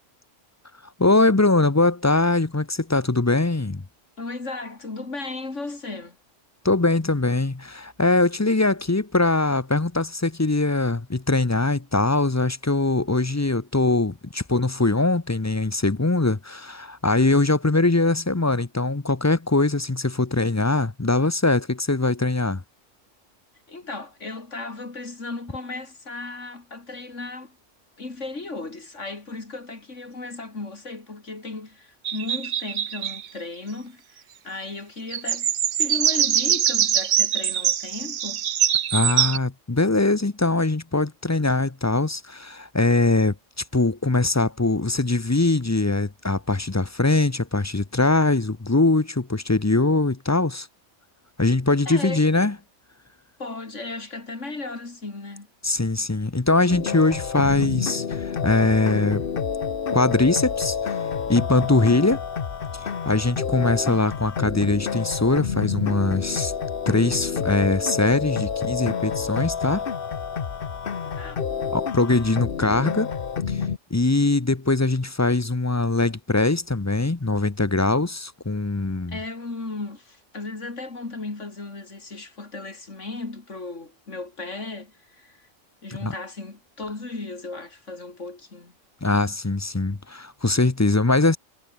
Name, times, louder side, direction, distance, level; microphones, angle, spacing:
voice 1, 1.0-3.8 6.6-22.6 38.9-50.7 51.4-52.5 55.6-59.2 59.9-61.0 61.3-62.2 62.7-66.5 66.9-69.9 71.7-73.1 73.5-73.6 73.9-79.2 86.0-86.1 89.0-91.4, left 2 dB, 15° left, 0.7 m, -22 dB
voice 2, 4.2-6.2 23.7-27.6 28.0-35.5 35.8-38.4 51.9-52.2 53.4-55.5 71.2-71.5 79.1-85.5 85.8-88.7, left 3 dB, 70° left, 3.6 m, -35 dB
sound 1, 32.0-33.3 35.1-39.4, right 9 dB, 55° right, 0.5 m, -23 dB
sound 2, 56.7-73.8, left 6 dB, 50° left, 1.2 m, -29 dB
omnidirectional pair, 1.3 m